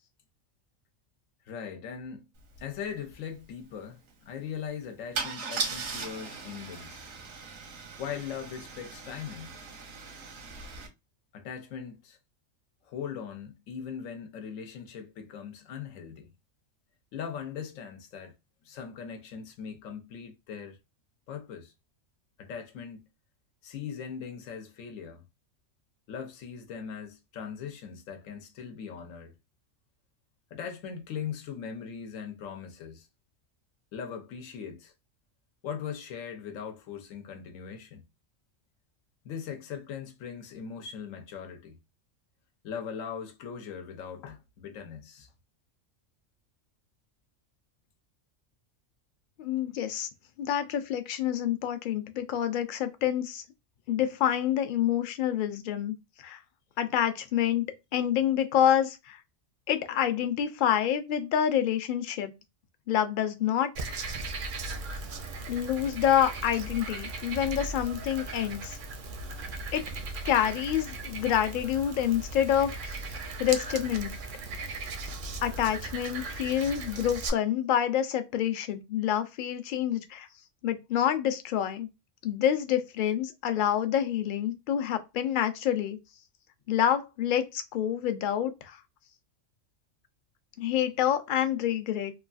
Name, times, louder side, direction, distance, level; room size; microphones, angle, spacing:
voice 1, 1.5-2.3 2.6-7.1 8.0-9.6 11.3-12.2 12.8-16.3 17.1-18.3 18.6-20.8 21.3-21.7 22.4-23.1 23.6-25.2 26.1-29.3 30.5-33.1 33.9-34.9 35.6-38.0 39.2-41.8 42.6-45.3, left 7 dB, 85° left, 1.1 m, -40 dB
Car / Engine starting / Idling, 2.5-2.6 2.9-3.2 5.2-10.9, right 4 dB, 85° right, 1.2 m, -38 dB
voice 2, 49.4-50.1 50.4-53.4 53.9-56.4 56.8-57.7 57.9-59.2 59.7-62.3 62.9-64.2 65.5-68.8 69.7-69.8 70.2-73.0 73.4-74.1 75.4-80.3 80.6-81.9 82.2-86.0 86.7-88.8 90.6-92.1, left 10 dB, 60° left, 0.5 m, -27 dB
Frog, 63.8-77.3, right 3 dB, 60° right, 0.5 m, -38 dB
3.1 x 2.3 x 2.4 m
omnidirectional pair, 1.3 m